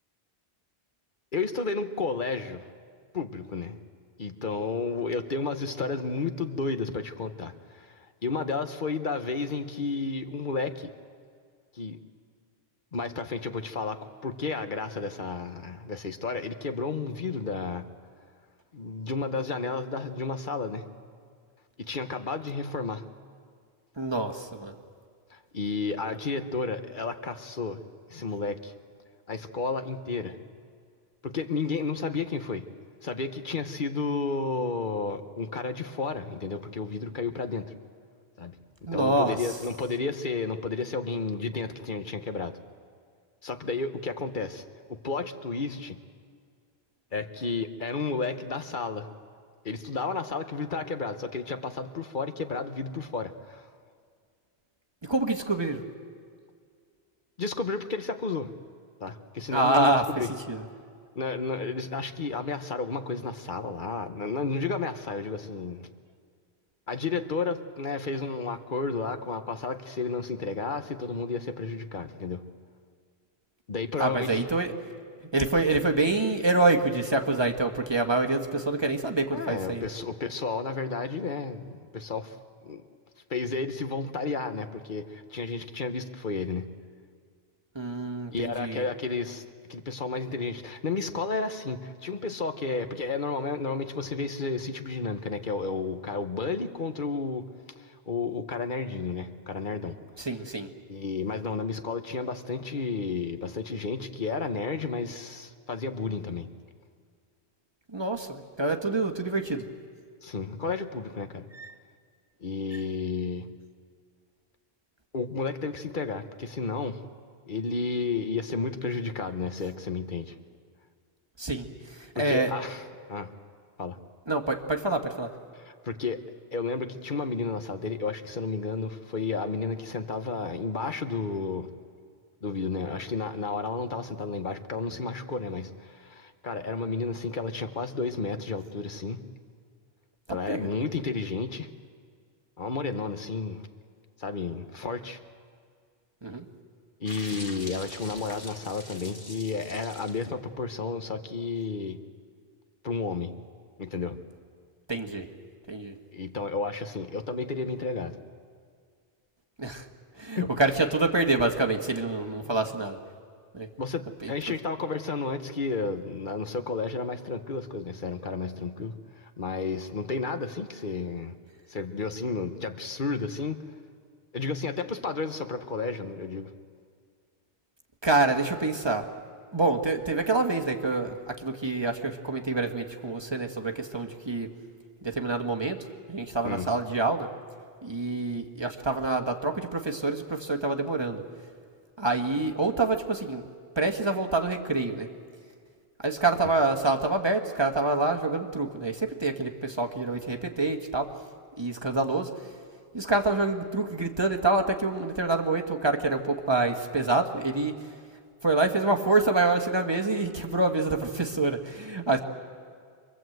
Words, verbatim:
Eu estudei num colégio público, né? Então eu tenho umas histórias muito doidas pra te contar. E uma delas foi da vez em que um moleque, que mais pra frente eu vou te falar por que a graça dessa, dessa história, ele quebrou um vidro da, de uma das janelas da- de uma sala, né? E tinha acabado de reformar. Nossa, mano. E a diretora, ela caçou esse moleque, a escola inteira. Porque ninguém não sabia quem foi. Sabia que tinha sido um cara de fora, entendeu? Porque o vidro caiu pra dentro, sabe? Então não poderia, não Nossa. poderia ser, não poderia ser alguém de dentro que tinha, tinha quebrado. Só que daí o que acontece? O plot twist é que era um moleque da sala. Ele estudava na sala que o vidro estava quebrado, só que ele tinha passado por fora e quebrado o vidro por fora. E como que descobriram? Descobriu porque ele se acusou, tá? Porque senão não ia Ah, faz descobrir. sentido. Não, não, eles acho que ameaçaram alguma coisa na sala lá. Não, não, não digo ameaçar, eu digo assim. A diretora, né, fez um acordo lá com a passada que se ele não se entregasse, todo mundo ia ser prejudicado, entendeu? Daí Ah, mas aí provavelmente. então ele ele foi, ele foi bem heróico de se acusar então, porque a maioria das pessoas não quer nem saber quando faz É, isso o, aí. pesso- o pessoal, na verdade, né? O pessoal fez ele se voluntariar, né? Porque tinha gente que tinha visto que foi ele, né? Hum, E era aque- entendi. aqueles, aquele pessoal mais inteligente. Na minha escola era assim. Tinha um pessoal que é. Porque é normalmente, normalmente você vê esse, esse tipo de dinâmica, né? Que é o, é o cara, o bully contra o, o, o cara nerdinho, né? O cara nerdão. Sim, sim. E, mas não, na minha escola tinha bastante, bastante gente que era nerd, mas fazia bullying também. Nossa, então é tudo, tudo divertido. Sim, colégio público, né, cara? E o moleque teve que se entregar, porque senão ele ia ser muito prejudicado, né? Se é que você me entende. Sim. Porque. Ah, É. ah, fala. Não, pode, pode falar, pode falar. Porque eu lembro que tinha uma menina na sala dele, eu acho que se eu não me engano, foi a menina que sentava embaixo do, do vidro, né? Acho que na, na hora ela não tava sentada lá embaixo porque ela não se machucou, né? Mas, cara, era uma menina assim que ela tinha quase dois metros de altura, assim. Tá Ela era pega. muito inteligente, uma morenona, assim, sabe, forte. E ela tinha um namorado na sala também que era a mesma proporção, só que para um homem, entendeu? Entendi, entendi. Então eu acho assim, eu também teria me entregado. O cara tinha tudo a perder, basicamente, se ele não, não falasse nada. Né? Você, Tá a gente estava conversando antes que eh, na- no seu colégio era mais tranquilo as coisas, né? Você era um cara mais tranquilo, mas não tem nada assim que você, você viu assim no- de absurdo assim. Eu digo assim, até pros padrões do seu próprio colégio, eu digo. Cara, deixa eu pensar. Bom, te- teve aquela vez, né, que eu- aquilo que acho que eu comentei brevemente com você, né, sobre a questão de que em determinado momento a gente estava na sala de aula e, e acho que estava na da troca de professores e o professor estava demorando. Aí, ou tava tipo assim, prestes a voltar do recreio, né? Aí os caras tava, a sala tava aberta, os caras tava lá jogando truco, né? E sempre tem aquele pessoal que geralmente é repetente e tal, e escandaloso. E os caras estavam jogando truco, gritando e tal, até que um determinado momento, o cara que era um pouco mais pesado, ele foi lá e fez uma força maior assim na mesa e quebrou a mesa da professora. Aí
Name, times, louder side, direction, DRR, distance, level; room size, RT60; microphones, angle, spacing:
voice 1, 1.3-2.6 3.1-3.8 4.2-10.9 11.7-12.0 12.9-17.9 18.7-20.9 21.8-23.0 25.3-27.8 28.1-28.7 29.3-30.4 31.2-32.7 33.0-37.7 38.4-38.6 38.8-42.5 43.4-44.6 44.9-46.0 47.1-49.1 49.6-53.7 57.4-58.5 59.0-60.3 61.1-65.9 66.9-72.4 73.7-74.5 79.3-82.4 82.6-82.8 83.3-86.7 88.3-89.4 89.7-97.5 97.8-100.0 100.9-106.5 110.2-111.5 112.4-113.5 115.1-117.0 117.5-120.3 122.1-123.3 123.8-124.0 125.5-126.2 126.5-131.7 132.4-139.2 140.3-141.7 142.6-143.7 144.2-145.2 147.0-152.0 152.8-153.3 153.8-154.2 156.1-158.2 160.3-160.7 162.4-162.6 163.8-171.4 171.7-173.6 174.3-176.5 186.4-186.7, left 4 dB, 50° left, 8 dB, 1.2 m, -32 dB
voice 2, 24.0-24.7 38.8-39.4 55.1-55.8 59.5-60.0 60.5-60.6 74.0-74.7 75.3-79.8 87.7-88.8 100.2-100.7 107.9-109.6 111.5-111.7 121.4-121.7 122.1-122.5 124.3-125.3 140.5-140.7 146.2-146.4 154.9-155.3 155.7-155.9 159.6-159.8 160.2-163.0 163.5-163.7 164.2-164.3 178.0-179.0 179.5-184.5 185.0-185.8 186.1-187.3 187.8-191.2 192.0-193.4 193.8-195.1 196.0-201.1 201.6-202.3 202.9-207.7 208.4-212.2, right 3 dB, 25° right, 3 dB, 1.4 m, -26 dB
sound 1, 147.1-150.3, left 1 dB, 20° left, 2.2 m, -44 dB
26.5 x 21.5 x 7.9 m, 2.1 s
omnidirectional pair, 1.1 m